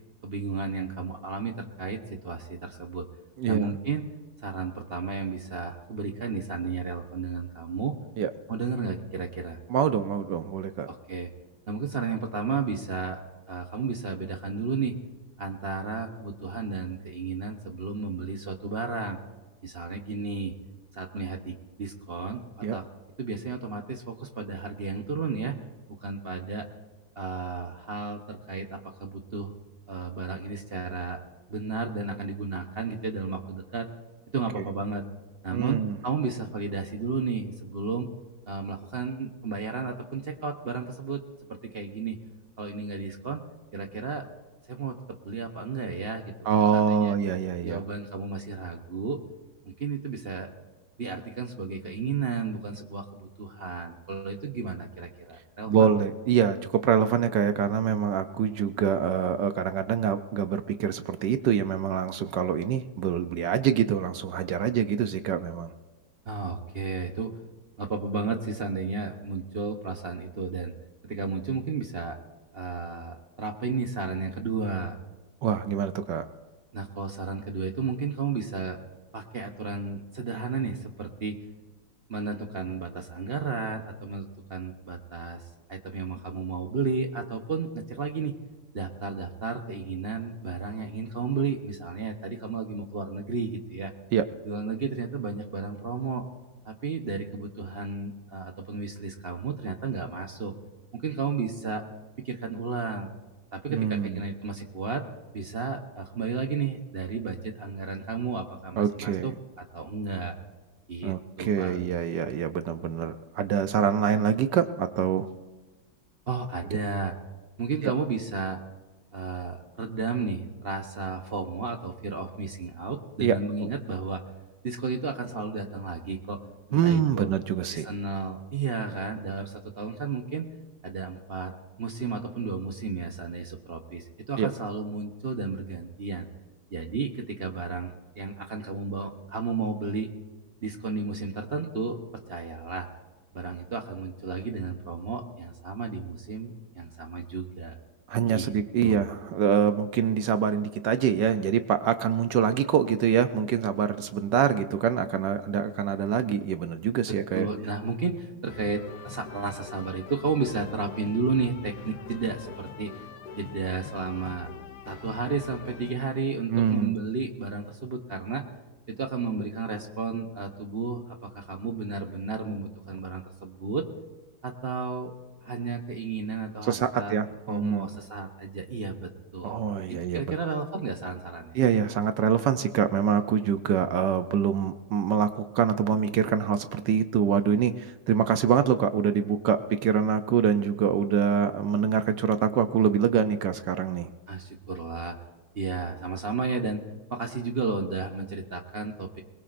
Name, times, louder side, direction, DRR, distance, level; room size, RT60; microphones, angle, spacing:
voice 1, 0.2-3.0 3.5-4.0 4.4-8.0 8.5-9.6 10.9-11.3 11.7-13.2 13.5-15.0 15.4-19.2 19.6-20.5 20.9-22.8 23.2-25.6 25.9-26.7 27.2-29.5 29.9-31.2 31.5-33.9 34.3-35.0 35.4-38.1 38.5-41.2 41.5-42.2 42.6-43.4 43.7-44.2 44.7-46.3 46.7-47.1 47.6-49.2 49.6-50.5 51.0-55.9 66.3-67.3 67.8-70.7 71.0-72.1 72.5-74.9 76.7-78.8 79.1-81.4 82.1-85.4 85.7-88.4 88.7-93.9 94.4-96.2 96.6-100.5 100.9-101.8 102.2-103.1 103.5-105.0 105.3-109.3 109.7-110.3 110.9-111.9 116.3-117.1 117.6-118.6 119.1-124.2 124.6-126.4 126.7-127.3 127.7-130.5 130.8-136.3 136.7-140.1 140.6-142.0 142.3-142.9 143.3-147.7 148.3-148.5 148.8-149.0 157.1-162.9 163.3-164.5 164.9-168.4 168.9-173.8 174.4-175.1 175.4-177.2 177.5-179.6 179.9-181.6 194.3-195.2 195.5-196.8 197.1-199.2, right 4 dB, 45° right, 4 dB, 0.8 m, -32 dB
voice 2, 3.4-3.8 8.2-8.3 9.7-10.9 22.6-22.8 34.6-34.7 35.5-36.0 46.5-47.8 55.7-65.7 75.4-76.3 94.1-94.2 103.7-104.2 108.8-109.3 111.0-115.3 123.2-123.7 126.7-127.9 134.4-134.5 148.1-157.5 166.5-167.0 176.6-177.9 179.4-180.2 181.5-194.1, right 8 dB, 70° right, 10 dB, 1.2 m, -25 dB
sound 1, 158.5-166.0, left 8 dB, 65° left, 1.2 m, -43 dB
21.0 x 21.0 x 2.5 m, 1.3 s
omnidirectional pair, 2.1 m